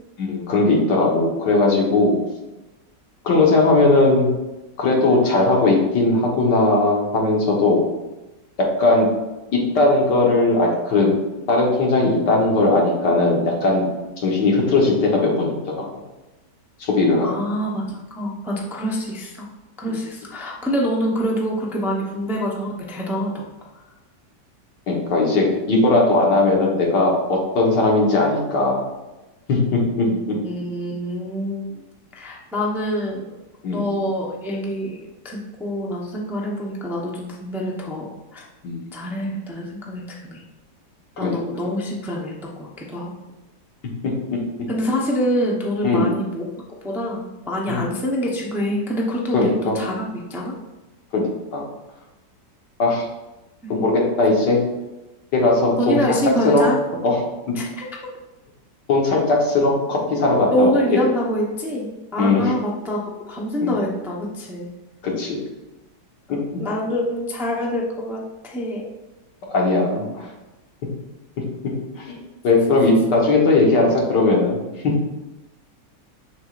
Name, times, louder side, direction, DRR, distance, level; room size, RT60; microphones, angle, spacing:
voice 1, 0.2-2.2 3.2-4.3 4.8-7.9 8.8-9.1 9.5-11.1 11.5-13.9 14.2-15.5 16.8-17.3 19.9-20.0 24.9-28.8 29.5-30.4 33.6-33.8 38.6-38.8 41.2-41.4 44.0-44.1 45.8-46.1 47.7-47.8 49.3-49.8 51.1-51.3 51.5-51.6 52.8-53.0 53.7-54.6 55.3-56.0 56.4-56.6 57.0-57.2 58.9-61.0 62.2-62.5 63.6-63.7 65.0-65.4 69.5-70.3 72.1-72.2 72.4-74.6 74.8-75.1, left 2 dB, 80° left, -2 dB, 2.0 m, -18 dB
voice 2, 17.2-19.5 19.8-23.5 30.0-31.7 32.1-33.3 33.6-35.0 35.2-38.5 38.9-40.4 41.2-43.1 44.7-46.5 46.8-50.5 53.6-53.9 55.8-56.8 57.6-57.9 60.5-63.0 63.3-64.7 66.3-68.9, equal, ahead, -3 dB, 0.6 m, -25 dB
7.0 x 6.5 x 2.5 m, 1.0 s
omnidirectional pair, 1.8 m